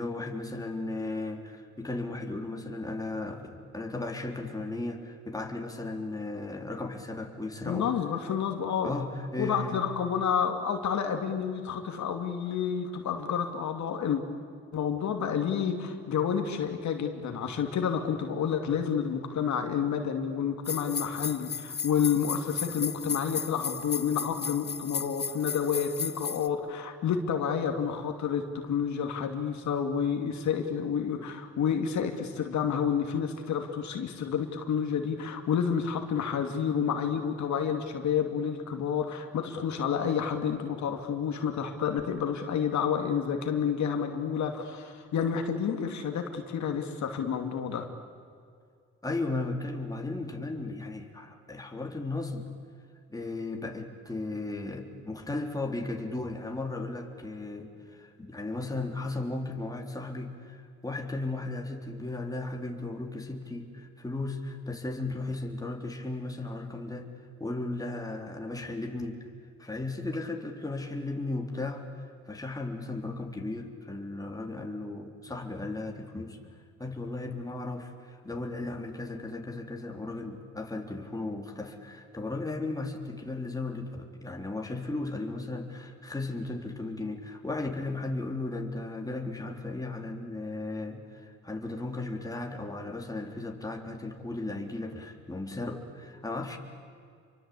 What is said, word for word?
لو واحد مثلًا آه، بيكلم واحد يقول له مثلًا أنا أنا تبع الشركة الفلانية، ابعت لي مثلًا آه، رقم حسابك ويسرقه. النصب في النصب اه. آه، وابعت لي آآ رقم وانا او تعالى قابلني ويتخطف او ي- تبقى بتجارة اعضاء. الموضوع بقى ليه جوانب شائكة جدا. عشان كده انا كنت بقول لك لازم المجتمع المدني والمجتمع المحلي والمؤسسات المجتمعية تلعب دور من عقد مؤتمرات، ندوات، لقاءات للتوعية بمخاطر التكنولوجيا الحديثة وإساءة و- وإساءة استخدامها، وإن في ناس كتيرة بتسيء استخدام التكنولوجيا دي. ولازم يتحط محاذير ومعايير وتوعية للشباب وللكبار. ما تدخلوش على أي حد أنتم ما تعرفوهوش، ما تحت... ما تقبلوش أي دعوة إن إذا كان من جهة مجهولة. يعني محتاجين إرشادات كتيرة لسه في الموضوع ده. أيوه ما أنا باتكلم. وبعدين كمان يعني ح حوارات النصب آآ بقت آه، مختلفة وبيجددوها. يعني مرّة يقول لك آآ يعني مثلًا حصل موقف مع واحد صاحبي، واحد كلم واحدة ست كبيرة قال لها: "يا حاجة أنتِ مبروك كسبتِ فلوس، بس لازم تروحي سنترال تشحني مثلًا على الرقم ده." وقولوا لها: "أنا باشحن لابني." فهي الست دخلت قالت له: "أنا باشحن لابني." وبتاع، فشحن مثلًا برقم كبير، فالراجل قال له صاحبي قال لها: "هات الفلوس." قالت له: "والله يا ابني ما أعرف، ده هو اللي قال لي أعمل كذا، كذا، كذا، كذا." والراجل قفل تليفونه واختفى. طب الراجل هيعمل إيه مع الست الكبيرة اللي زوّدت؟ يعني هو شال فلوس، أديله مثلًا خسر مئتين، تلتمية جنيه. واحد يكلم حد يقول له: "ده أنت جالك مش عارفة إيه على ال على الفودافون كاش بتاعك أو على مثلًا الفيزا بتاعك، هات الكود اللي هييجي لك." يقوم سارقه. أنا ما أعرفش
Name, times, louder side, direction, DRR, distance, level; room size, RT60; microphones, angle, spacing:
voice 1, 0.0-7.9 8.8-9.8 49.0-52.5 53.1-67.1 67.4-69.2 69.6-71.9 72.3-76.4 76.8-96.6, left 2 dB, 10° left, 2 dB, 3.6 m, -35 dB
voice 2, 7.7-8.9 9.4-14.2 14.7-47.9, left 7 dB, 70° left, 5 dB, 2.6 m, -29 dB
sound 1, 20.6-26.5, left 6 dB, 35° left, 1.0 m, -35 dB
28.5 x 24.0 x 8.5 m, 2.2 s
cardioid pair, 90°, 30 cm